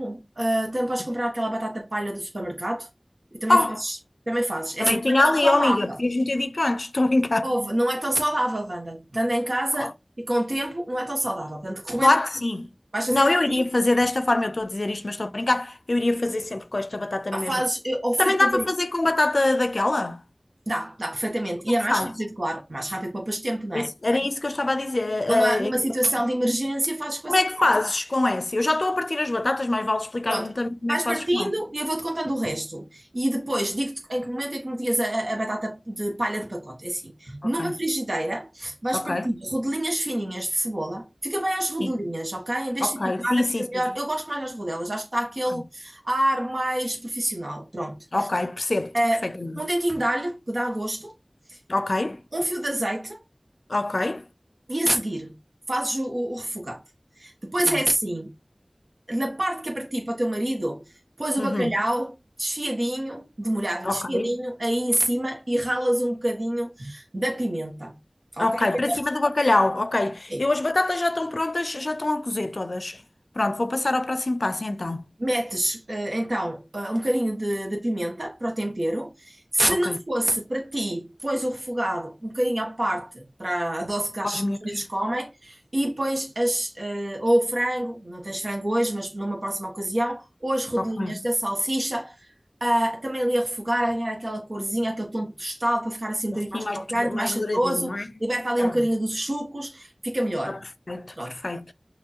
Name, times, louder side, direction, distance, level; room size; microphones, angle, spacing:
voice 1, 0.0-2.9 3.3-4.0 4.3-5.8 7.4-9.9 10.2-12.2 12.9-13.6 17.3-18.7 20.7-23.9 25.3-27.4 30.3-30.5 30.8-48.0 48.9-49.3 49.5-51.1 51.5-51.6 52.3-53.2 54.7-55.4 55.7-56.8 57.2-58.3 59.1-60.8 61.2-62.1 62.4-68.0 68.3-69.0 70.3-70.4 75.2-92.1 92.6-100.6 101.2-101.3, right 1 dB, 90° right, 1.4 m, -27 dB
voice 2, 4.8-7.5 9.8-9.9 12.0-12.7 13.1-17.6 18.2-20.2 21.9-22.1 23.7-25.7 27.3-31.5 37.4-37.7 38.9-39.3 41.8-42.0 42.8-43.7 45.5-45.6 48.1-48.9 49.2-49.6 51.7-52.2 53.7-54.3 57.7-57.8 61.4-61.7 63.8-64.4 68.4-73.0 73.4-75.0 79.7-80.0 84.2-84.8 90.8-91.1 96.3-98.1 98.6-98.8 100.5-100.6 100.9-101.1 101.4-101.7, left 2 dB, 85° left, 0.4 m, -24 dB
6.3 x 2.9 x 2.7 m
wide cardioid pair, 40°, 0 cm